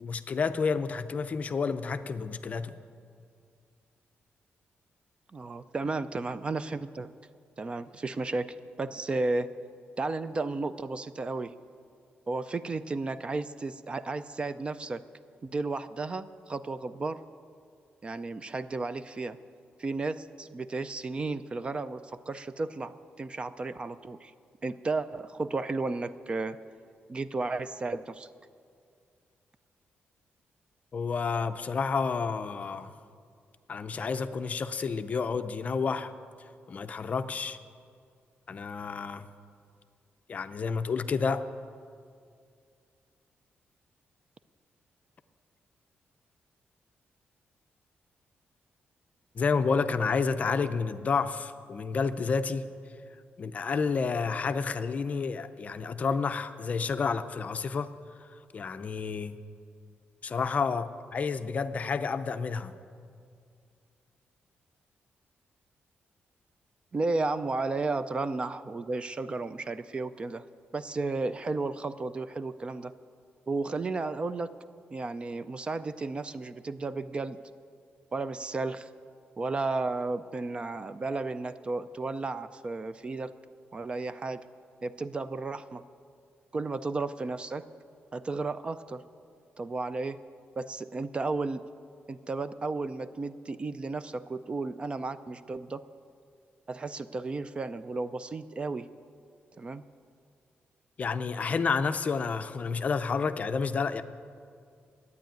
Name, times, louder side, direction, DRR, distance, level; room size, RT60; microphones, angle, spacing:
voice 1, 0.0-2.8 30.9-33.0 33.7-36.1 36.7-37.6 38.5-39.3 40.3-41.5 49.3-52.7 53.4-57.9 58.2-59.4 60.2-62.7 101.0-104.0, left 5 dB, 35° left, 11 dB, 0.5 m, -30 dB
voice 2, 5.3-7.1 7.6-9.5 10.0-11.5 12.3-15.0 15.4-17.2 18.0-19.4 19.8-24.3 24.6-26.6 27.1-28.3 66.9-70.4 70.7-72.9 73.5-74.5 74.9-77.4 78.1-78.9 79.4-83.3 83.7-84.4 84.8-85.8 86.5-87.7 88.1-89.0 89.6-90.2 90.6-91.7 92.1-95.8 96.7-98.9 99.6-99.8, right 3 dB, 25° right, 13 dB, 0.3 m, -33 dB
12.0 x 9.5 x 9.0 m, 2.3 s
wide cardioid pair, 165°, 4 cm